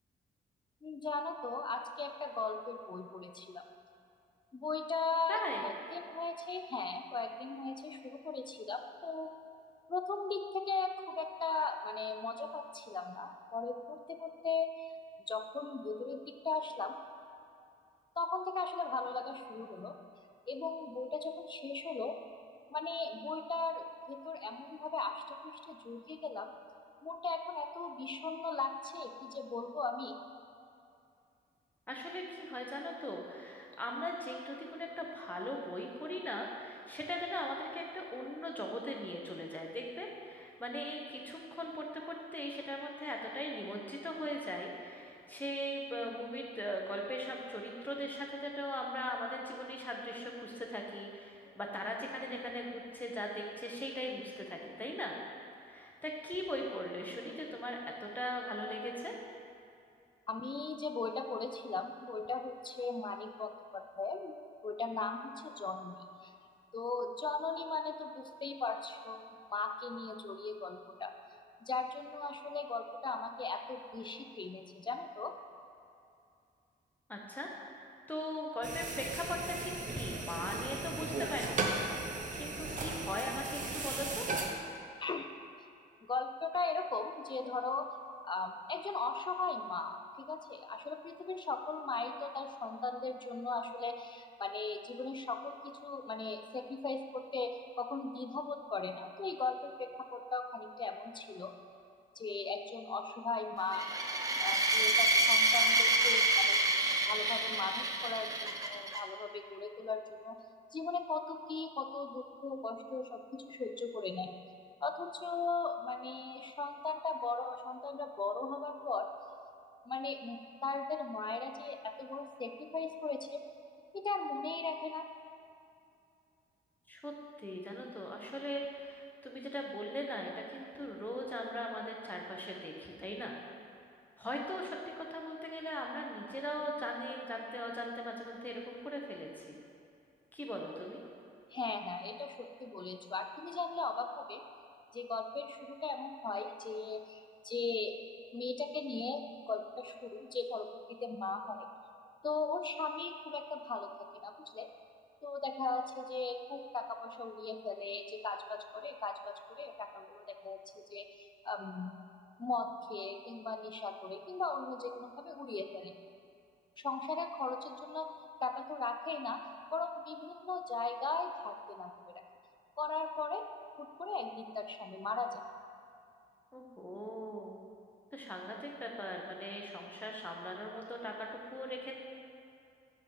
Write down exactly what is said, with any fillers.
উম, জানো তো, আজকে একটা গল্পের বই পড়েছিলাম। বইটা তাই? কয়েকদিন হয়েছে, হ্যাঁ কয়েকদিন হয়েছে শুরু করেছিলাম তো। প্রথম দিক থেকে খুব একটা মানে মজা পাচ্ছিলাম না। পরে পড়তে পড়তে যখন ভেতরের দিকটা আসলাম, তখন থেকে আসলে ভালো লাগা শুরু হলো। এবং বইটা যখন শেষ হলো, মানে বইটার ভেতর এমন ভাবে আষ্টে পৃষ্ঠে জড়িয়ে গেলাম, মনটা এখন এত বিষণ্ণ লাগছে, কি যে বলবো আমি। আসলে কি হয় জানো তো, আমরা যে যদি কোনো একটা ভালো বই পড়ি না, সেটা যেন আমাদেরকে একটা অন্য জগতে নিয়ে চলে যায়, দেখবে। মানে এই কিছুক্ষণ পড়তে পড়তেই সেটার মধ্যে এতটাই নিমজ্জিত হয়ে যায়, সে মুভির গল্পের সব চরিত্রদের সাথে যেন আমরা আমাদের জীবনে সাদৃশ্য খুঁজতে থাকি, বা তারা যেখানে যেখানে ঘুরছে যা দেখছে সেইটাই বুঝতে থাকি, তাই না? তা কি বই পড়লে শুনি যে তোমার এতটা ভালো লেগেছে? আমি যে বইটা পড়েছিলাম, বইটা হচ্ছে মানিক বন্দ্যোপাধ্যায়ের। বইটার নাম হচ্ছে জননী। তো জননী মানে তো বুঝতেই পারছো, মাকে নিয়ে জড়িয়ে গল্পটা, যার জন্য আসলে গল্পটা আমাকে এত বেশি টেনেছে, জানো তো। আচ্ছা, তো গল্পের প্রেক্ষাপটটা ঠিক কি? মা নিয়ে তো বুঝতে পারছি, কিন্তু কি হয় আমাকে একটু বলো তো। গল্পটা এরকম যে ধরো, আম, একজন অসহায় মা, ঠিক আছে, আসলে পৃথিবীর সকল মাই তো তার সন্তানদের জন্য আসলে মানে জীবনের সকল কিছু মানে স্যাক্রিফাইস করতে কখনো দ্বিধাবোধ করে না। তো এই গল্পের প্রেক্ষাপটটাও খানিকটা এমন ছিল যে একজন অসহায় মা, আহ, সে তার সন্তানদেরকে মানে ভালোভাবে মানুষ করার জন্য, ভালোভাবে গড়ে তোলার জন্য জীবনে কত কি, কত দুঃখ কষ্ট সবকিছু সহ্য করে নেয়। অথচ মানে সন্তানটা বড় সন্তানরা বড় হবার পর মানে উম তাদের মায়েরা যে এত বড় স্যাক্রিফাইস করেছে, এটা আর মনেই রাখে না। সত্যি জানো তো, আসলে তুমি যেটা বললে না, এটা কিন্তু রোজ আমরা আমাদের চারপাশে দেখি, তাই না? হয়তো সত্যি কথা বলতে গেলে আমরা নিজেরাও জানি, জানতে অজান্তে মাঝে মধ্যে এরকম করে ফেলেছি। কি বলো তুমি? হ্যাঁ হ্যাঁ, এটা সত্যি বলেছো। আর তুমি জানলে অবাক হবে যে গল্পের শুরুটা এমন হয় যে যে মেয়েটাকে নিয়ে গল্পটা শুরু, যে পরবর্তীতে মা হয়। তো ওর স্বামী খুব একটা ভালো থাকে না, বুঝলে। তো দেখা যাচ্ছে যে খুব টাকা পয়সা উড়িয়ে ফেলে, যে কাজ বাজ করে কাজ বাজ করে টাকাগুলো দেখা যাচ্ছে যে আম, মদ খেয়ে কিংবা নেশা করে কিংবা অন্য যে কোনো ভাবে উড়িয়ে ফেলে। সংসারের খরচের জন্য টাকা তো রাখেই না, বরং বিভিন্ন জায়গায় ধার দেনা করে রাখে। করার পরে হুট করে একদিন তার স্বামী মারা যায়। ওহো, তো সাংঘাতিক ব্যাপার। মানে সংসার সামলানোর মতো টাকাটুকুও রেখে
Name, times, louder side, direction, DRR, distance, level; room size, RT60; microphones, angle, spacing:
voice 1, 0.8-3.6 4.5-9.3 9.9-14.7 15.3-17.0 18.2-20.0 20.5-22.2 22.7-26.5 27.0-30.1 60.3-64.3 64.6-66.0 66.2-66.3 66.7-71.1 71.6-75.3 85.0-85.3 86.1-88.0 88.2-101.5 102.2-103.9 104.4-106.6 107.1-110.4 110.7-114.3 114.8-119.1 119.9-123.4 123.9-125.1 141.5-144.4 144.9-147.9 148.3-150.7 151.0-151.7 152.2-153.9 154.2-154.7 155.2-160.6 160.9-161.9 162.4-165.9 166.8-168.1 168.4-169.4 169.7-172.1 172.8-173.5 173.8-175.4, left 4 dB, 25° left, 7 dB, 0.5 m, -38 dB
voice 2, 5.3-5.7 31.9-55.2 55.6-59.2 77.1-77.5 78.1-84.3 126.9-127.1 127.4-133.4 134.2-139.6 140.3-141.0 176.5-177.6 178.1-181.9, left 1 dB, 10° left, -1 dB, 1.1 m, -40 dB
sound 1, 78.6-84.5, right 3 dB, 45° right, 0.9 m, -37 dB
birds attack, 103.7-109.0, right 2 dB, 20° right, 0.6 m, -28 dB
5.9 x 5.5 x 4.6 m, 2.5 s
cardioid pair, 85°, 17 cm